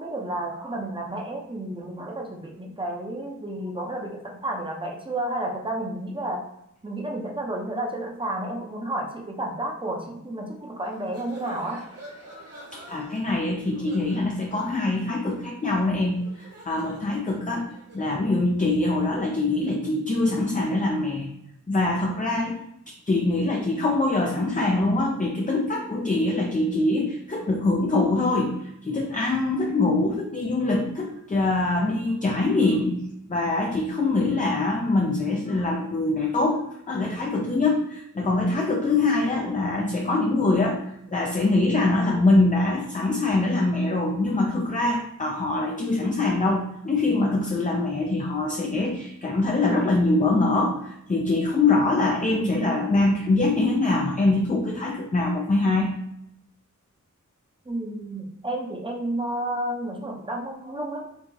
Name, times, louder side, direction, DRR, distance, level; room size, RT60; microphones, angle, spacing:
voice 1, 0.0-6.4 6.8-11.8 57.7-61.1, right 1 dB, 15° right, 0 dB, 0.7 m, -31 dB
sound 1, 10.8-18.3, right 1 dB, 50° right, 1.3 m, -47 dB
voice 2, 12.7-21.3 21.7-40.8 41.1-55.9, left 2 dB, 25° left, 0 dB, 0.4 m, -24 dB
4.6 x 2.4 x 2.7 m, 0.80 s
wide cardioid pair, 65°, 31 cm